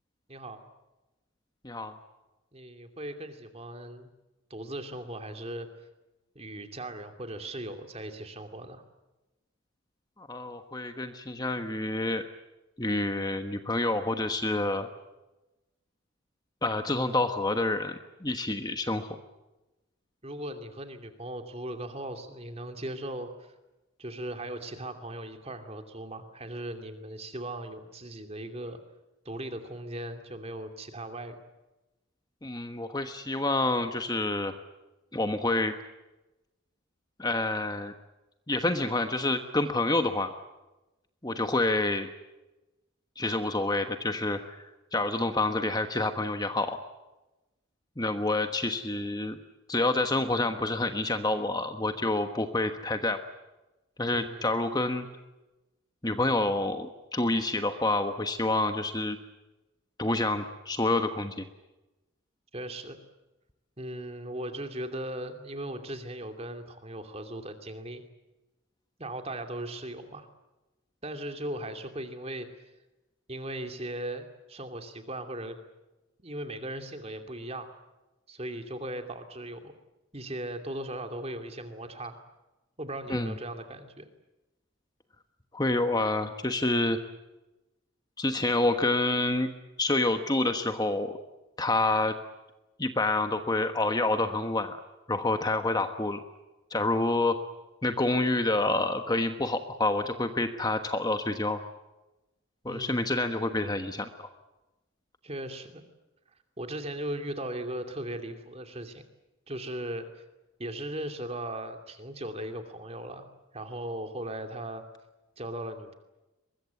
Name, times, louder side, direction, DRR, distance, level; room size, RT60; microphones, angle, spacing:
voice 1, 0.3-0.6 2.5-4.1 4.5-5.7 6.3-8.8 20.2-23.5 24.0-28.8 29.2-31.4 54.1-54.5 62.5-63.0 63.8-68.0 69.0-70.3 71.0-72.5 73.3-75.6 76.2-77.7 78.3-79.7 80.1-82.2 82.8-84.1 102.6-103.1 105.2-105.8 106.6-109.0 109.5-110.2 110.6-113.3 113.5-114.8 115.4-116.0, right 1 dB, 30° right, 6 dB, 2.7 m, -38 dB
voice 2, 10.2-12.2 12.8-14.9 16.6-19.1 32.4-34.6 35.1-35.8 37.2-37.9 38.5-40.3 41.2-42.1 43.2-46.8 48.0-49.4 49.7-53.2 54.0-55.1 56.0-59.2 60.0-61.4 83.1-83.3 85.5-87.0 88.2-89.5 89.8-91.2 91.6-92.2 92.8-94.8 95.1-96.2 96.7-97.4 97.8-101.6 102.6-104.3, left 2 dB, 20° left, 7 dB, 1.2 m, -28 dB
23.5 x 21.5 x 9.3 m, 1.0 s
head